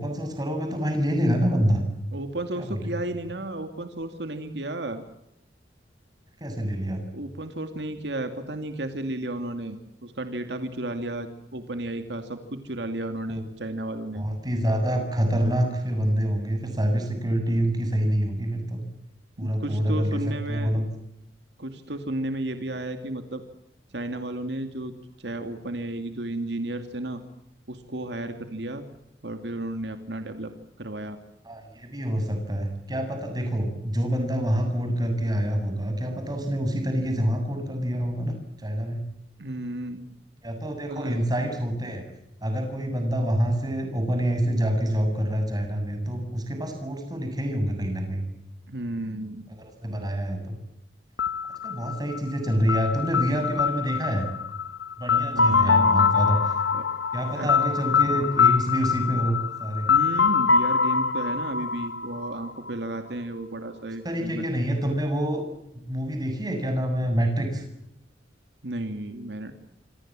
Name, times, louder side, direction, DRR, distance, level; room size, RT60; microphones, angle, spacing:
voice 1, 0.0-1.8 2.5-2.8 6.4-7.0 13.3-13.4 14.2-18.8 19.4-20.8 31.5-38.3 38.6-39.0 40.4-42.0 42.4-48.2 49.8-50.6 51.6-54.3 55.0-56.5 57.1-59.9 64.0-65.4 65.7-67.6, equal, 25° right, 5 dB, 7.7 m, -26 dB
voice 2, 2.1-5.0 7.1-14.2 19.4-20.7 21.6-23.4 23.9-27.2 27.7-28.8 29.2-30.5 30.8-31.2 39.4-40.1 40.9-41.3 48.7-49.5 55.3-56.1 56.7-56.9 57.3-57.5 59.9-64.4 68.6-69.5, right 1 dB, 70° right, 7 dB, 2.4 m, -33 dB
sound 1, 51.2-63.0, left 5 dB, 85° left, 1.7 m, -24 dB
27.5 x 26.0 x 7.6 m, 0.85 s
head